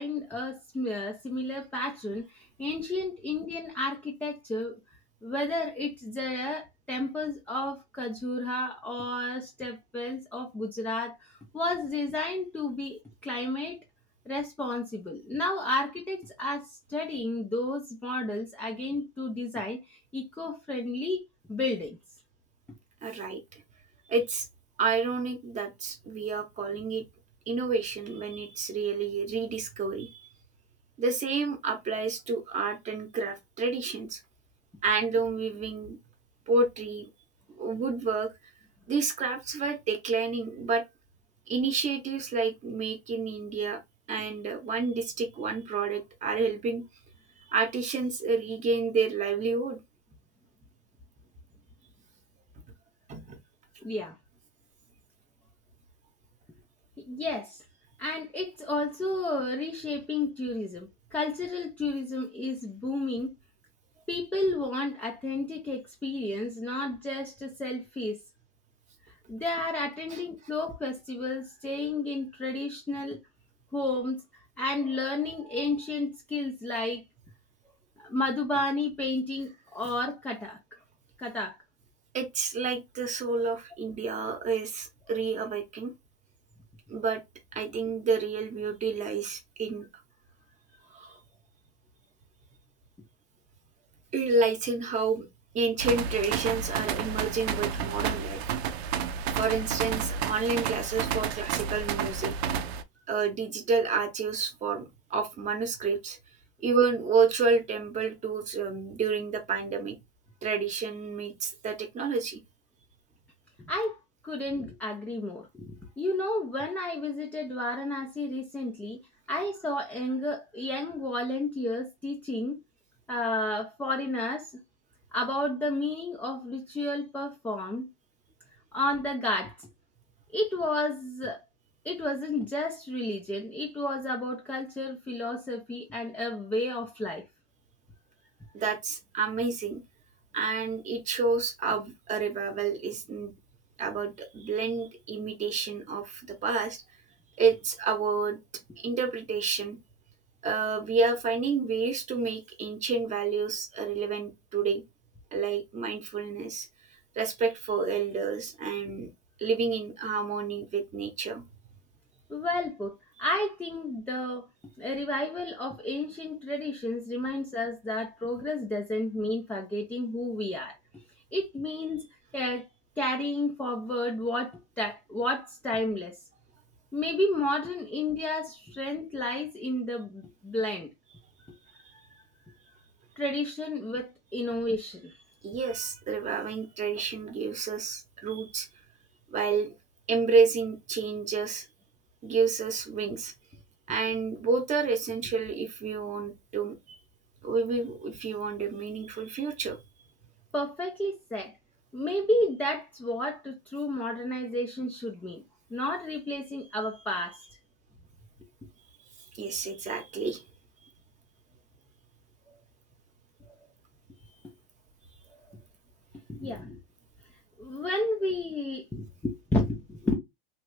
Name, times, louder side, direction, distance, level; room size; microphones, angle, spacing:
voice 1, 0.0-4.7 5.2-13.8 14.3-21.2 21.5-22.0 53.8-54.2 57.1-57.6 58.0-63.3 64.1-68.2 69.3-73.2 73.7-74.2 74.6-77.0 78.0-80.6 81.2-81.6 113.6-114.0 114.2-119.0 119.3-122.6 123.1-124.5 125.1-127.9 128.7-129.7 130.3-131.4 131.8-137.2 162.3-162.9 163.2-164.5 164.8-170.8 171.3-172.1 172.3-172.7 173.0-176.2 176.9-180.9 183.2-185.2 200.5-201.5 201.9-205.4 205.7-207.6 214.4-214.5 216.3-216.8 217.6-220.2, left 2 dB, 5° left, 0.3 m, -32 dB
voice 2, 23.0-23.6 24.1-24.4 24.8-27.0 27.5-30.3 31.0-34.2 34.8-36.0 36.5-37.1 37.6-38.3 38.9-40.8 41.5-43.8 44.1-46.8 47.5-49.8 53.1-53.4 70.1-70.2 82.1-85.9 86.9-87.2 87.5-89.9 90.9-91.2 94.1-95.3 95.5-98.4 99.3-102.3 103.1-104.8 105.1-106.2 106.6-110.0 110.4-112.4 138.5-139.8 140.3-143.3 143.8-146.8 147.4-148.4 148.8-149.8 150.4-154.8 155.3-156.7 157.2-159.1 159.4-161.4 185.4-188.7 189.3-189.7 190.1-191.6 192.2-193.3 193.9-197.0 197.4-199.8 209.3-210.4, right 4 dB, 20° right, 0.8 m, -29 dB
sound 1, 95.8-102.8, right 7 dB, 70° right, 0.6 m, -31 dB
3.1 x 2.4 x 3.0 m
supercardioid pair, 135°, 33 cm